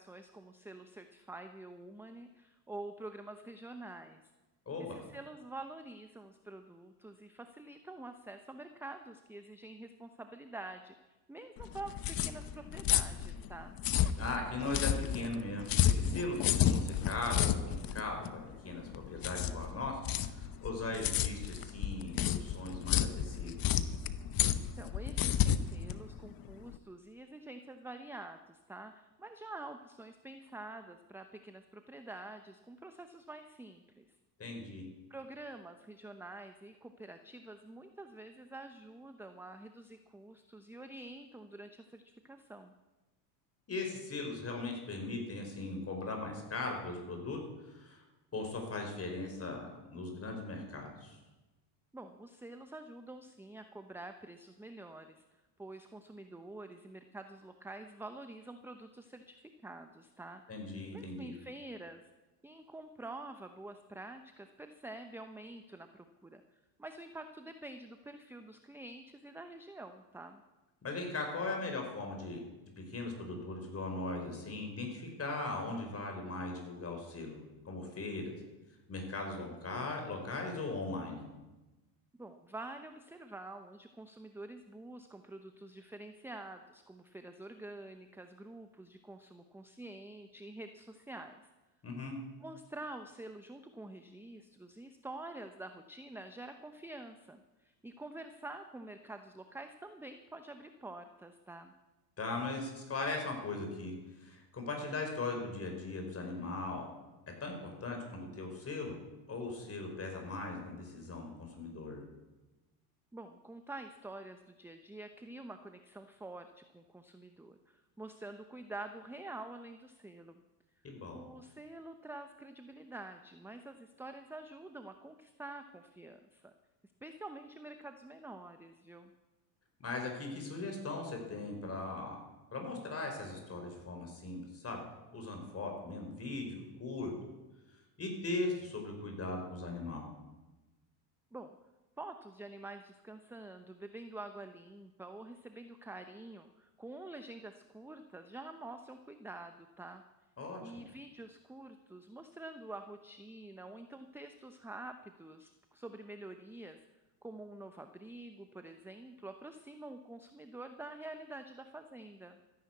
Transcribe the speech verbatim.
como selo Certified Humane ou programas regionais. Opa. Esses selos valorizam os produtos e facilitam o acesso a mercados que exigem responsabilidade, mesmo para as pequenas propriedades, tá? Ah, aqui nós é pequeno mesmo. Esses selos costumam ser caros, complicados para pequenas propriedades como a nossa, ou já existe assim soluções mais acessíveis? Então, existem selos com custos e exigências variados, tá? Mas já há opções pensadas para pequenas propriedades com processos mais simples. Entendi. Programas regionais e cooperativas muitas vezes ajudam a reduzir custos e orientam durante a certificação. E esses selos realmente permitem assim, cobrar mais caro pelos produtos ou só faz diferença nos grandes mercados? Bom, os selos ajudam sim a cobrar preços melhores, pois consumidores e mercados locais valorizam produtos certificados, tá? Entendi, Mesmo em entendi. feiras, quem comprova boas práticas percebe aumento na procura, mas o impacto depende do perfil dos clientes e da região, tá? Mas vem cá, qual é a melhor forma de, de pequenos produtores igual a nós, assim, identificar onde vale mais divulgar o selo, como feiras, mercados loca- locais ou online? Bom, vale observar onde consumidores buscam produtos diferenciados, como feiras orgânicas, grupos de consumo consciente e redes sociais. Uhum. Mostrar o selo junto com registros e histórias da rotina gera confiança. E conversar com mercados locais também pode abrir portas, tá? Tá, mas esclarece uma coisa aqui. Compartilhar a história do dia a dia dos animais é tão importante quanto ter o selo? Ou o selo pesa mais na decisão do consumidor? Bom, contar histórias do dia a dia cria uma conexão forte com o consumidor, mostrando o cuidado real além do selo. Que O bom. selo traz credibilidade, mas as histórias ajudam a conquistar a confiança, especialmente em mercados menores, viu? Mas aqui, que sugestão você tem para para mostrar essas histórias de forma simples, sabe? Usando foto mesmo, vídeo, curto e texto sobre o cuidado com os animais. Bom, fotos de animais descansando, bebendo água limpa ou recebendo carinho, com legendas curtas, já mostram cuidado, tá? E Ótimo. vídeos curtos mostrando a rotina, ou então textos rápidos sobre melhorias, como um novo abrigo, por exemplo, aproximam o consumidor da realidade da fazenda.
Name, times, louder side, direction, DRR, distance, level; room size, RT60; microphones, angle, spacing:
voice 1, 0.0-4.2 4.8-13.7 24.8-34.2 35.1-42.7 51.9-62.0 62.4-66.4 66.8-70.4 82.2-91.4 92.4-101.7 113.1-120.4 121.1-126.5 127.0-129.1 141.3-141.6 142.0-150.0 150.6-156.8 157.2-162.4, right 2 dB, 5° right, 7 dB, 0.8 m, -48 dB
voice 2, 4.7-5.0 14.2-23.6 34.4-34.8 43.7-48.0 48.3-51.2 60.5-61.3 70.8-72.4 72.8-77.4 77.7-78.3 78.9-81.2 91.8-92.1 102.2-106.9 107.4-109.0 109.3-112.0 120.8-121.2 129.8-132.2 132.5-134.9 135.1-137.1 138.0-140.1 150.4-150.8, left 3 dB, 30° left, 3 dB, 5.3 m, -39 dB
sound 1, 11.6-26.8, left 10 dB, 45° left, 1.0 m, -32 dB
14.0 x 11.0 x 8.4 m, 1.1 s
supercardioid pair, 95°, 48 cm